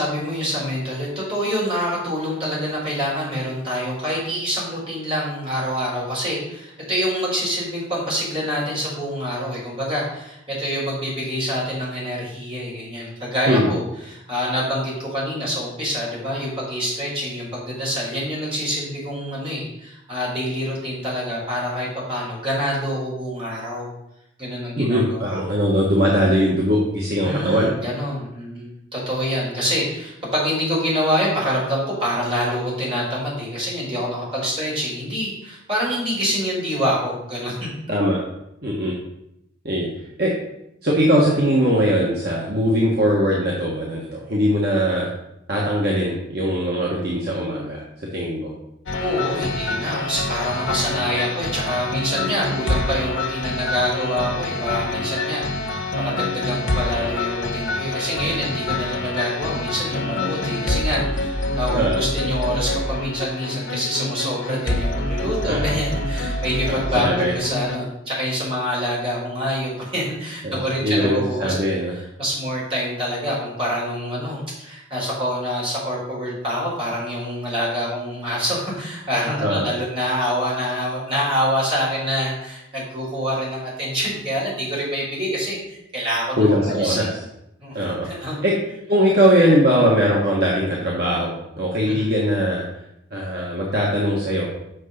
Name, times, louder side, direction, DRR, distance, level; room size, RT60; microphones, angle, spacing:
voice 1, 0.0-23.9 24.4-25.4 27.2-37.7 49.0-71.6 71.9-87.1 87.6-88.4 91.8-92.1, equal, 25° right, -6 dB, 4.1 m, -26 dB
voice 2, 13.5-13.8 24.8-27.7 37.9-38.2 38.6-38.9 39.6-39.9 40.2-40.3 40.8-45.1 45.5-48.5 61.7-62.0 65.4-65.7 66.7-67.3 70.4-70.5 70.8-71.9 79.4-79.6 86.4-87.1 87.7-88.1 88.4-88.6 88.9-92.6 93.1-94.5, equal, 50° right, -4 dB, 1.6 m, -20 dB
sound 1, 48.9-67.8, left 2 dB, 75° left, 1.2 m, -26 dB
6.6 x 6.4 x 6.6 m, 0.82 s
head